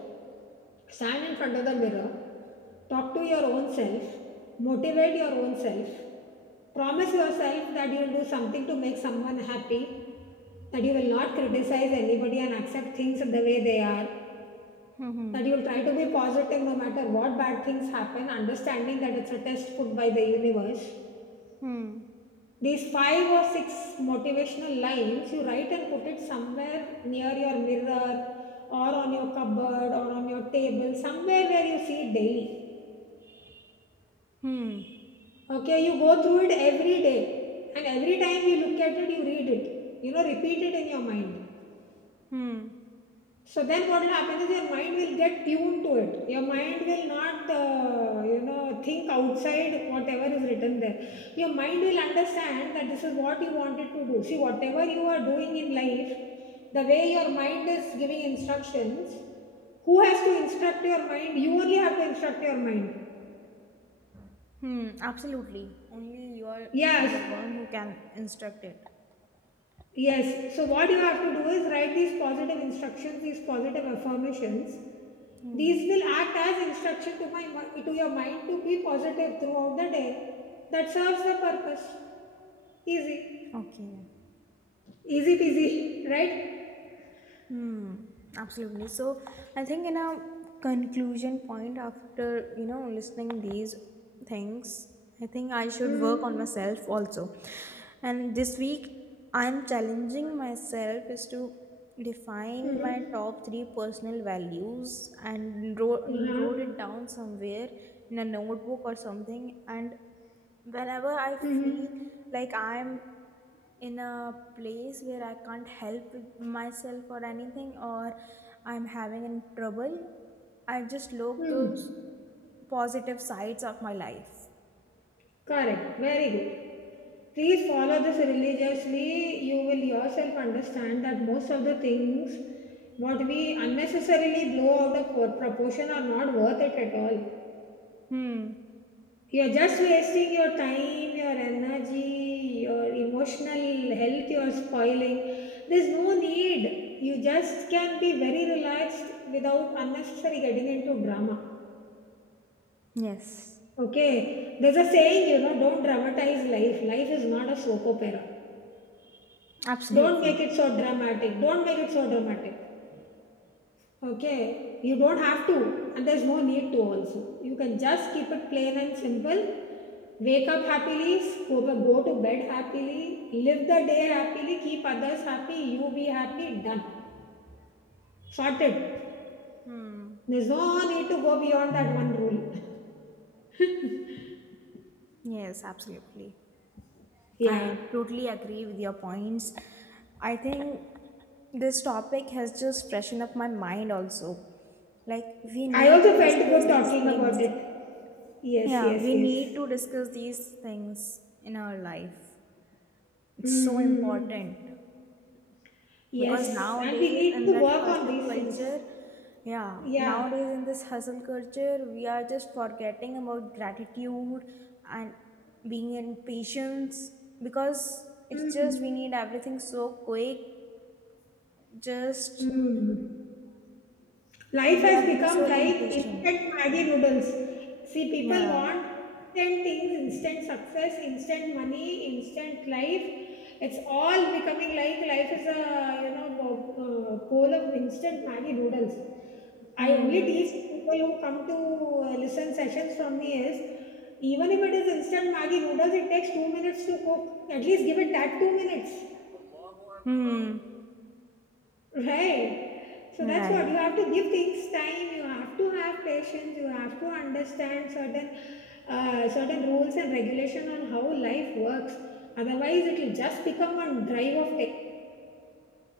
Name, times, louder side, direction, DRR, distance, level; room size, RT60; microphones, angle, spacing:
voice 1, 0.9-2.2 2.9-4.2 4.6-6.0 6.7-9.9 10.7-14.1 15.3-20.9 22.6-28.3 28.7-32.5 35.5-37.3 37.7-39.7 40.0-41.4 43.5-56.1 56.7-59.2 59.8-62.9 66.7-67.3 69.9-74.8 75.5-80.2 80.7-81.9 82.9-83.2 85.0-86.4 87.3-87.4 95.8-96.2 102.6-103.0 106.1-106.5 111.4-111.8 117.2-117.4 121.4-121.7 122.4-122.5 125.5-126.5 127.4-132.4 133.0-137.3 139.3-151.4 153.8-158.3 159.9-162.5 164.0-169.5 170.2-176.9 178.3-178.9 180.3-182.6 183.5-184.3 187.4-187.8 195.7-197.5 198.4-199.3 203.4-204.3 206.1-206.5 206.8-208.6 209.8-210.3 218.3-218.8 222.4-223.1 224.5-228.9 229.3-239.0 239.8-243.6 244.2-249.0 251.9-262.0 262.4-264.7, left 2 dB, 45° left, 3 dB, 0.7 m, -26 dB
voice 2, 15.0-15.5 21.6-22.0 33.3-33.7 34.4-35.0 42.3-42.7 64.1-64.3 64.6-66.7 67.1-68.7 75.4-75.8 83.5-84.1 87.5-90.2 90.6-93.8 94.3-94.8 95.2-98.8 99.3-101.5 102.0-107.7 108.1-110.0 110.7-111.9 112.3-113.0 113.8-120.1 120.7-121.9 122.7-124.2 138.1-138.6 153.0-153.5 159.6-160.3 178.2-178.4 179.7-180.2 185.2-186.3 187.5-190.8 191.5-194.4 195.1-197.3 198.7-201.1 201.4-202.1 203.5-204.6 206.2-208.8 209.4-214.4 214.8-215.1 215.6-217.1 217.4-218.0 218.3-220.4 221.7-222.5 224.7-226.3 228.2-228.7 230.1-230.3 239.8-240.4 249.3-250.8 253.2-253.7, right 1 dB, 15° right, 11 dB, 0.5 m, -34 dB
17.5 x 12.0 x 6.0 m, 2.6 s
head